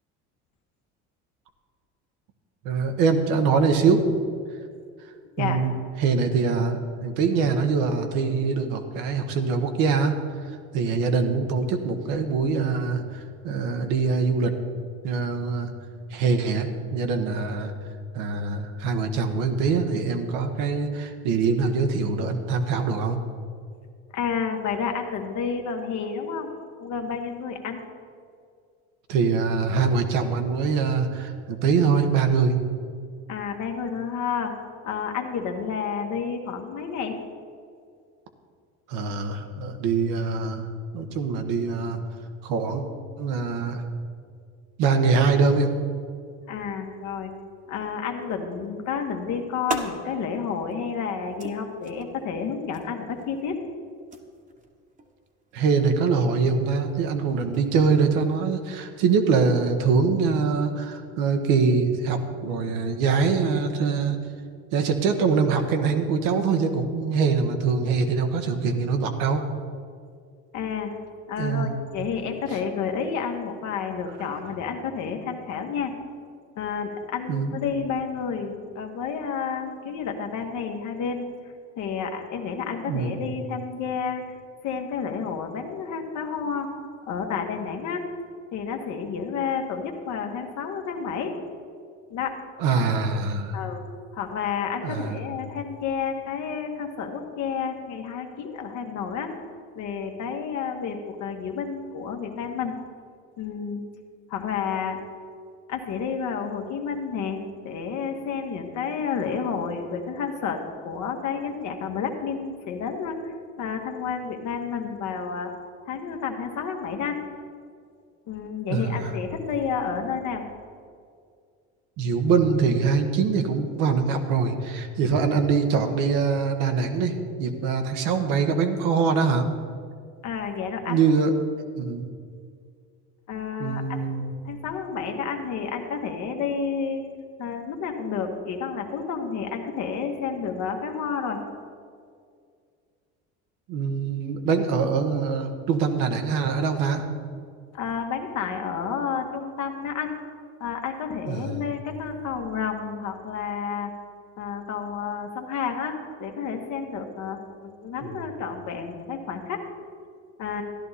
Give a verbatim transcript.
Ờ, em cho anh hỏi này xíu. Ừ, Dạ. hè này thì à, thằng Tí nhà nó vừa thi được một cái học sinh giỏi quốc gia á, thì à, gia đình muốn tổ chức một cái buổi à, à, đi à, du lịch à, hè á. Gia đình à, à, hai vợ chồng với thằng Tí á, thì em có cái địa điểm nào giới thiệu để anh tham khảo được không? À, vậy là anh định đi vào hè đúng không? Gồm bao nhiêu người anh? Thì à, hai vợ chồng anh với à, thằng Tí thôi, ba người. À, ba người thôi ha. Ờ, anh dự định là đi khoảng mấy ngày? À, à, đi à, nói chung là đi à, khoảng à, ba ngày hai đêm em. À, rồi. À, anh định có định đi coi những cái lễ hội hay là gì không để em có thể hướng dẫn anh một cách chi tiết? Hè này có lễ hội gì không ta, chứ anh còn định đi chơi để cho nó, thứ nhất là thưởng ờ, ờ, kỳ học, rồi ờ, giải ờ, th- giải stress trong năm học căng thẳng của cháu thôi, chứ cũng hè này mà thường hè thì đâu có sự kiện gì nổi bật đâu. À, Ờ, à rồi. Vậy thì em có thể gợi ý cho anh một vài lựa chọn mà để anh có thể tham khảo nha. À, anh ừ, có đi ba người ờ, với uh, chuyến du lịch là ba ngày hai đêm thì à, em nghĩ là anh có thể ừ, đi tham gia xem cái lễ hội bắn pháo hoa ở tại Đà Nẵng á, thì nó sẽ diễn ra tổ chức vào tháng sáu đến tháng bảy đó. à, Ừ. Hoặc là anh có thể à, tham gia cái concert quốc gia ngày hai tháng chín ở Hà Nội á, về cái ờ, về cuộc ờ, diễu binh của Việt Nam mình. Ừm, Hoặc là anh sẽ đi vào Hồ Chí Minh nè để xem những cái lễ hội về cái concert của cái nhóm nhạc ờ, Blackpink sẽ đến ờ, và tham quan Việt Nam mình vào ờ, tháng tầm tháng sáu tháng bảy đó anh. Ừm, vậy thì anh sẽ à. thích đi ờ, ở nơi nào? Diệu binh thì hai chín thì cũng vào năm học rồi, vậy thôi anh anh đi chọn đi ờ, Đà Nẵng đi, dịp ờ, tháng sáu bay có bắn pháo hoa đó hả, À, dạ rồi anh. như ừ, À, ừ, anh tháng sáu tháng bảy đó anh thì anh có thể đi à, lúc nào cũng được, chỉ cần là cuối tuần thì anh có thể xem được ở pháo hoa rồi. ừ, bắn ở, ở ờ, trung tâm Đà Nẵng hay là ở đâu ta? À, bán tại ở ờ, trung tâm đó anh. À, anh có thể À, lên các cái cầu Rồng hoặc là à, cầu ờ, sông Hàn á để có thể xem được ờ, ngắm ờ, trọn vẹn những cái khoảnh khắc. À,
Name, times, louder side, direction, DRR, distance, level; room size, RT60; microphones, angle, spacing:
voice 1, 2.6-4.0 5.4-5.7 6.0-10.1 10.7-14.5 15.0-15.7 16.1-17.7 18.1-23.2 29.1-32.6 38.9-40.7 40.9-42.0 42.4-42.8 43.2-43.8 44.8-45.8 55.5-64.2 64.7-69.4 71.4-71.7 77.3-77.5 82.9-83.2 92.6-93.6 94.8-95.2 118.7-119.1 122.0-129.5 130.9-131.3 131.8-132.1 133.6-134.3 143.7-147.0 151.3-151.6, right 5 dB, 70° right, 6 dB, 1.3 m, -23 dB
voice 2, 24.1-26.5 26.8-27.8 33.3-34.5 34.8-37.2 46.5-47.3 47.7-53.6 70.5-70.9 71.3-75.9 76.5-81.2 81.7-84.4 84.6-86.7 87.0-88.0 88.5-91.4 92.1-92.4 92.7-92.8 93.5-93.8 94.1-99.3 99.7-102.7 103.4-103.8 104.3-105.0 105.7-115.6 115.8-117.2 118.3-120.4 130.2-131.0 133.3-137.0 137.4-141.4 147.7-150.1 150.6-153.9 154.4-159.6 160.4-160.6, left 6 dB, 55° left, 3 dB, 1.6 m, -30 dB
sound 1, 49.0-59.4, right 3 dB, 25° right, 1.3 m, -42 dB
13.5 x 11.0 x 4.1 m, 2.2 s
supercardioid pair, 85°, 34 cm